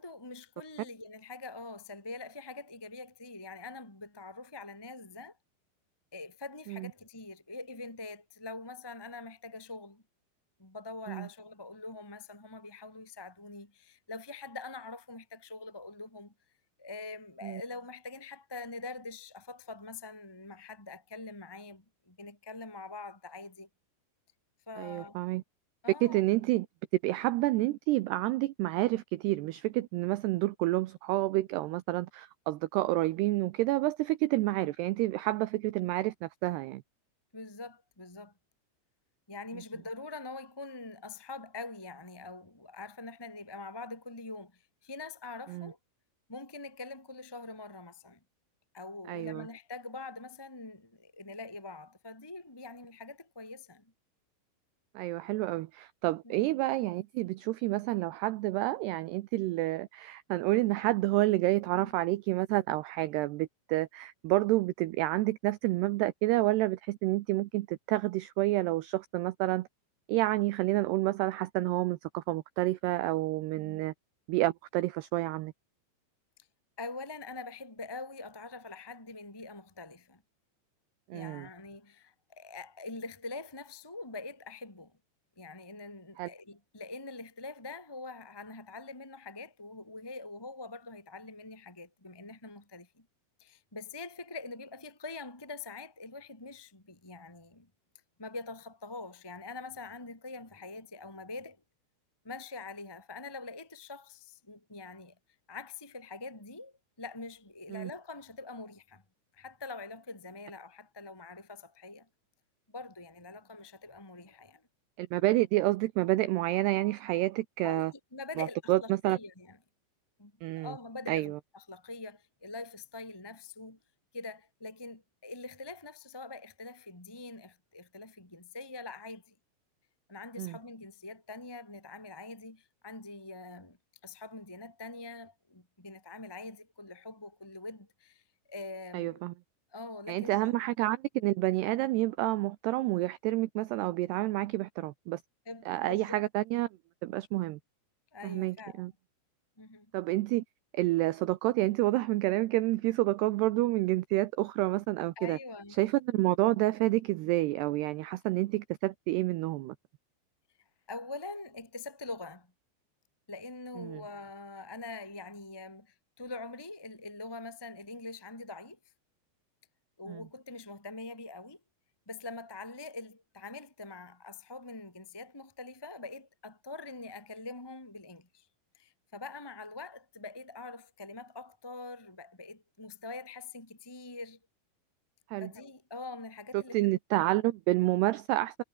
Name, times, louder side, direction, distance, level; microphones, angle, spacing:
voice 1, 0.0-5.4 6.1-10.0 10.6-16.3 16.8-23.7 24.7-25.2 25.8-26.2 37.3-38.3 39.3-45.8 46.3-48.2 48.7-53.9 56.2-56.4 61.7-61.9 73.5-73.8 76.8-80.2 81.1-84.9 85.4-93.0 93.4-97.7 98.2-101.6 102.2-105.1 105.5-109.0 109.3-112.1 112.7-114.6 117.6-119.6 120.2-123.8 124.1-129.3 130.1-133.8 134.0-138.2 138.5-139.2 139.7-140.5 145.4-146.2 148.1-148.9 149.6-149.9 155.1-155.8 160.9-162.5 163.3-168.8 170.0-171.6 172.1-178.4 178.7-184.4 185.4-187.0, left 3 dB, 5° left, 2.6 m, -44 dB
voice 2, 24.8-25.4 26.0-26.7 27.0-36.8 45.5-45.7 49.1-49.5 55.0-69.7 70.1-73.9 74.3-75.5 81.1-81.5 86.2-86.3 107.7-107.9 115.0-117.9 118.4-119.2 120.4-120.7 121.1-121.4 130.4-130.5 138.9-139.3 140.1-145.2 145.7-146.7 147.0-147.6 148.2-148.9 149.9-150.4 150.7-155.4 155.8-159.8 163.8-164.0 170.1-170.2 185.3-185.5 186.5-188.6, right 18 dB, 85° right, 2.3 m, -29 dB
omnidirectional pair, 5.7 m